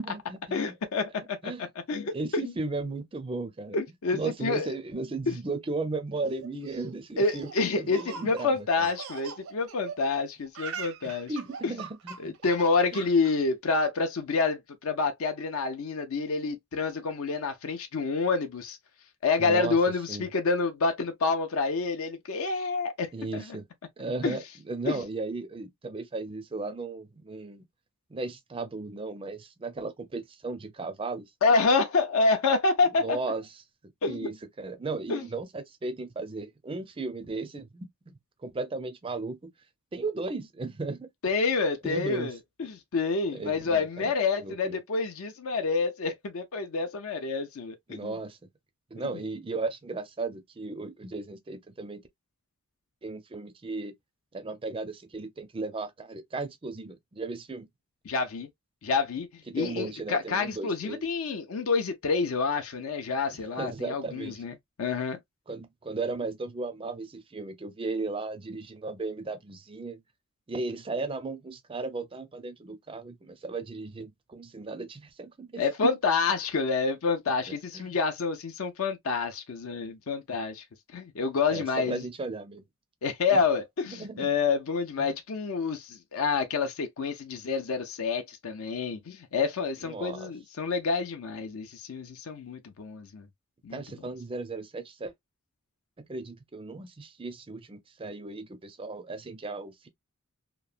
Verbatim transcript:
Esse filme é muito bom, cara. Esse Nossa, filme... você, você desbloqueou a memória minha desse filme. Esse filme é fantástico, velho. Esse filme é fantástico, esse filme é fantástico. Tem uma hora que ele, pra, pra subir, a, pra bater a adrenalina dele, ele transa com a mulher na frente de um ônibus. Aí a galera Nossa, do ônibus sim. fica dando, batendo palma pra ele, ele fica... Yeah! Isso. Uhum. Não, e aí também faz isso lá num... num... Não é estábulo, não, mas naquela competição de cavalos. Nossa, que isso, cara. Não, e não satisfeito em fazer um filme desse, completamente maluco, tenho dois. Tem, velho, tem, velho. Tem, mas ué, merece, né? Depois disso merece. Depois dessa merece, velho. Nossa. Não, e, e eu acho engraçado que o, o Jason Statham também tem, tem um filme que é numa pegada assim que ele tem que levar uma carga, carga explosiva. Já viu esse filme? Já vi, já vi. Que tem um e, monte, né? Carga tem um, explosiva dois, tem um, dois e três, eu acho, né? Já, sei lá, Exatamente. Tem alguns, né? Uhum. Quando, quando eu era mais novo, eu amava esse filme, que eu via ele lá dirigindo uma BMWzinha, e aí ele saía na mão com os caras, voltava pra dentro do carro e começava a dirigir como se nada tivesse acontecido. É fantástico, velho, é fantástico. Esses filmes de ação, assim, são fantásticos, velho, fantásticos. Eu gosto é, demais. É só pra gente olhar mesmo. É, ué. É bom demais. Tipo uns, ah, aquela sequência de zero zero sete também. É, são Nossa. coisas, são legais demais. Esses filmes assim, são muito bons, mano. Muito Cara, você bons. falando de zero zero sete, você acredita que eu não assisti esse último que saiu aí, que o pessoal, assim, que é o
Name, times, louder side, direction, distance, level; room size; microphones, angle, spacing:
voice 1, 0.0-0.6 1.4-1.6 2.1-3.8 4.1-7.5 7.7-8.9 11.0-12.3 12.9-13.1 19.4-19.8 20.1-20.3 23.1-23.6 24.0-27.6 28.1-31.3 33.0-33.4 34.1-37.9 38.4-39.5 39.9-41.1 41.8-42.3 43.3-44.1 44.4-44.8 47.9-48.4 48.9-52.0 53.0-53.9 54.3-57.7 59.5-61.0 63.3-64.3 65.5-70.0 70.5-75.7 77.7-77.9 81.5-82.7 83.3-83.4 83.8-84.3 85.0-85.1 89.8-90.3 93.7-95.1 96.0-99.9, right 3 dB, 25° right, 0.4 m, -35 dB
voice 2, 0.5-1.5 1.9-2.4 3.7-4.7 5.3-5.4 7.2-11.3 11.6-11.7 12.2-18.8 19.2-23.6 24.2-24.4 24.8-25.0 31.4-33.2 34.0-34.3 35.1-35.2 41.2-48.2 58.1-58.5 58.8-65.2 75.6-80.6 80.9-82.0 83.0-93.3 93.6-93.8, left 4 dB, 70° left, 0.5 m, -28 dB
Laughter, 6.4-10.2 10.5-13.3, right 6 dB, 70° right, 0.6 m, -41 dB
2.9 x 2.1 x 2.3 m
head